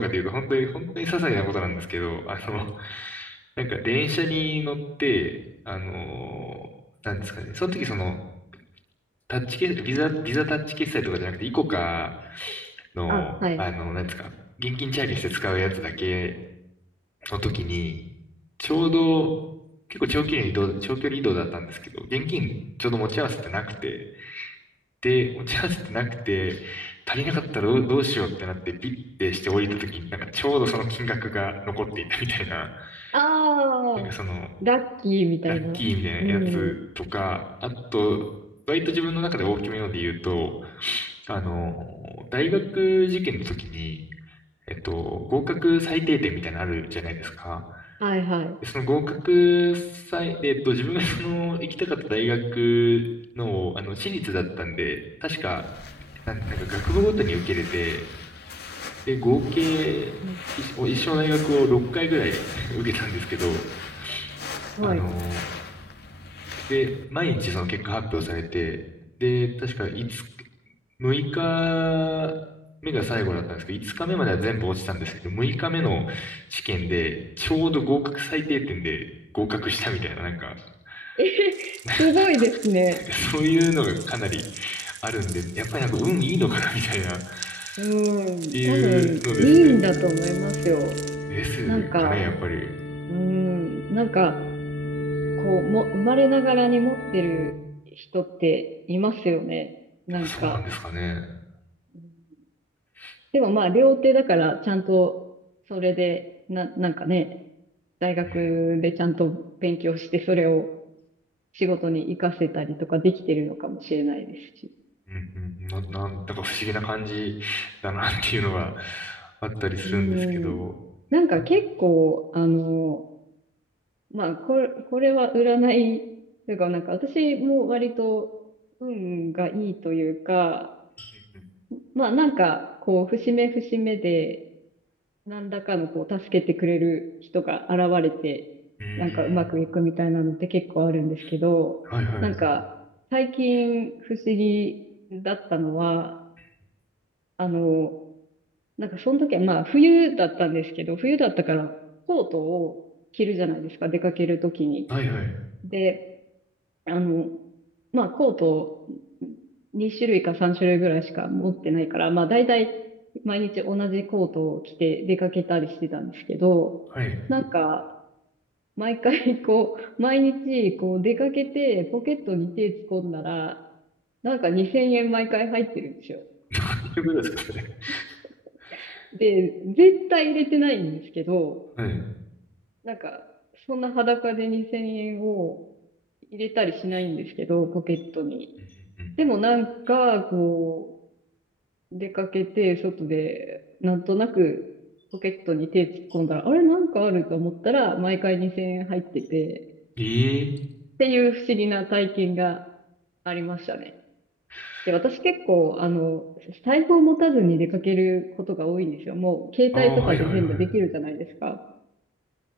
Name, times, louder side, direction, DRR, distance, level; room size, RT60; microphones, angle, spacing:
voice 1, 0.0-5.3 5.7-6.7 7.0-8.2 9.3-14.3 14.6-16.3 17.2-18.0 18.6-19.4 19.9-24.6 25.0-28.6 28.8-28.9 29.2-33.2 34.0-34.5 35.5-38.2 38.7-44.0 44.3-44.4 44.7-48.0 48.6-53.0 53.3-55.6 56.3-58.0 59.1-64.3 64.8-65.4 66.7-68.8 69.2-70.2 71.0-72.3 72.8-79.0 79.3-80.5 80.9-81.2 81.9-82.4 82.9-87.9 88.5-89.7 91.3-92.7 100.1-101.3 103.0-103.2 108.3-108.5 115.1-120.7 131.0-131.4 138.8-139.4 141.2-141.3 141.9-142.3 154.9-155.3 166.9-167.2 176.5-178.2 178.6-179.1 181.8-182.0 186.9-187.0 189.0-189.1 200.0-200.5 204.5-205.0 209.7-210.6, left 1 dB, 10° left, 1 dB, 3.9 m, -26 dB
voice 2, 13.1-13.6 33.1-34.1 34.6-35.8 36.2-36.8 48.0-48.6 60.2-60.4 64.8-65.0 81.2-83.0 87.8-91.0 91.7-92.2 93.1-94.4 95.4-97.5 98.0-98.6 98.9-99.7 100.1-100.6 101.9-102.1 103.3-105.1 105.7-106.2 106.5-107.3 108.0-110.7 111.5-114.5 119.8-120.7 121.1-123.0 124.1-126.0 126.5-128.3 128.8-130.7 131.7-134.4 135.3-137.0 137.3-138.4 139.0-141.8 142.2-142.6 143.1-144.7 145.1-146.1 147.4-147.9 148.8-151.7 152.1-152.7 153.1-154.8 155.6-156.0 156.9-157.3 157.9-159.4 159.7-162.7 163.2-166.7 167.3-167.9 168.8-173.6 174.2-176.2 178.7-181.5 182.8-183.2 183.7-185.6 186.3-188.5 189.2-190.9 191.9-194.6 195.2-199.6 201.0-202.6 203.3-203.8 204.9-211.6, right 2 dB, 35° right, 10 dB, 1.2 m, -23 dB
sound 1, 55.6-67.0, left 3 dB, 50° left, 2.9 m, -36 dB
sound 2, 81.5-91.1, right 10 dB, 55° right, 4.2 m, -41 dB
sound 3, 89.3-97.5, left 1 dB, 75° left, 3.0 m, -30 dB
25.0 x 25.0 x 7.5 m, 0.78 s
head